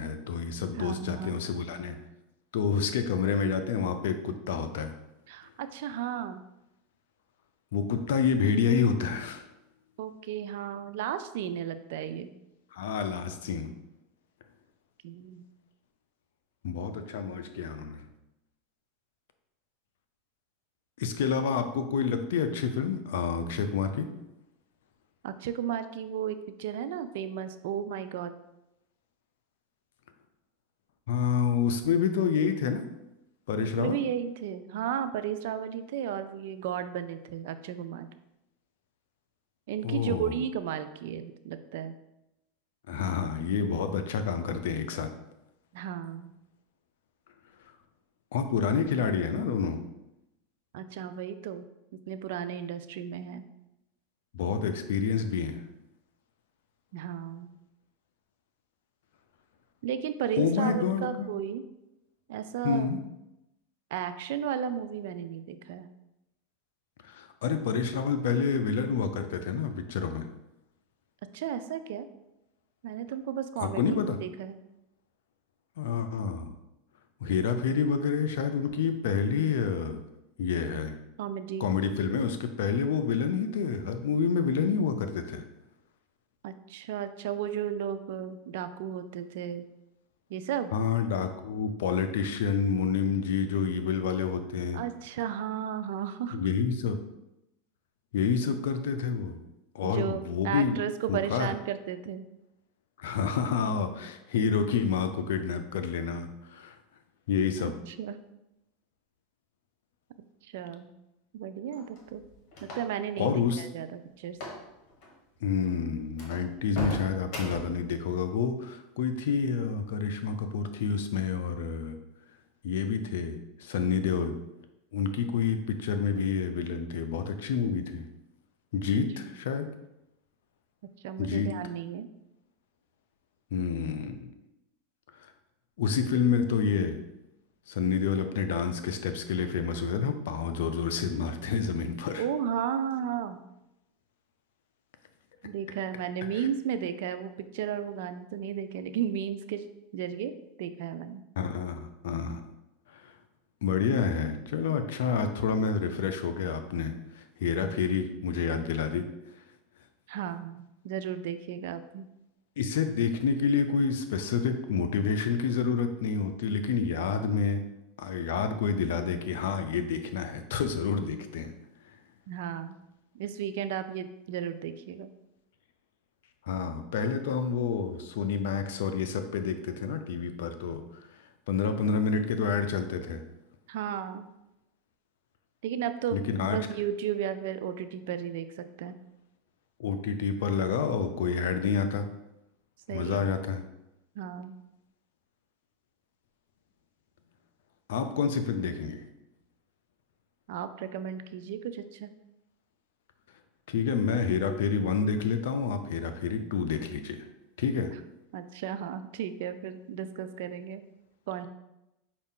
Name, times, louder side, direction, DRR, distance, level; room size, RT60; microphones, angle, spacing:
voice 1, 0.0-2.0 2.5-4.9 7.7-9.5 12.7-13.7 16.6-18.1 21.0-24.1 31.1-32.8 33.5-34.0 39.8-40.4 42.9-45.1 48.3-49.8 54.3-55.6 60.4-61.4 62.6-63.0 67.0-70.3 73.6-74.2 75.8-76.5 77.2-80.0 80.4-81.0 81.6-85.4 90.7-94.8 96.3-97.0 98.1-99.4 99.7-100.8 101.1-101.5 103.0-106.8 107.3-107.7 113.2-113.6 115.4-122.0 122.6-124.3 124.9-128.1 128.7-129.7 131.2-131.5 133.5-134.3 135.8-137.0 137.7-142.2 151.4-152.4 152.9-153.1 153.6-159.0 162.6-167.6 168.0-171.5 176.5-180.8 181.5-183.2 186.1-186.6 189.8-192.1 192.9-193.6 197.9-199.0 203.7-207.3 207.6-207.9, left 6 dB, 85° left, 9 dB, 0.4 m, -28 dB
voice 2, 0.8-1.4 5.3-6.4 10.0-12.3 15.0-15.4 25.2-28.3 33.6-38.1 39.7-42.0 45.7-46.3 50.7-51.7 52.1-53.4 56.9-57.5 59.8-61.6 62.3-62.9 63.9-65.9 71.3-72.1 72.8-74.6 81.2-81.7 86.4-89.6 90.3-90.7 94.7-96.4 99.8-102.3 107.6-108.2 110.5-110.9 111.3-112.2 112.6-114.4 131.0-132.1 142.2-143.5 145.4-149.6 149.9-150.3 150.6-151.2 160.1-162.0 172.3-172.8 173.1-175.1 183.7-184.3 185.6-186.2 186.5-189.0 192.9-193.2 194.2-194.5 200.5-202.1 208.3-210.8 211.3-211.5, right 9 dB, 75° right, 11 dB, 0.3 m, -34 dB
sound 1, 111.7-113.1 114.3-114.6 114.9-115.1 115.6-115.7 116.2-117.8, left 1 dB, 60° left, 1.1 m, -37 dB
5.3 x 2.4 x 3.6 m, 0.90 s
supercardioid pair, 110°, 0 cm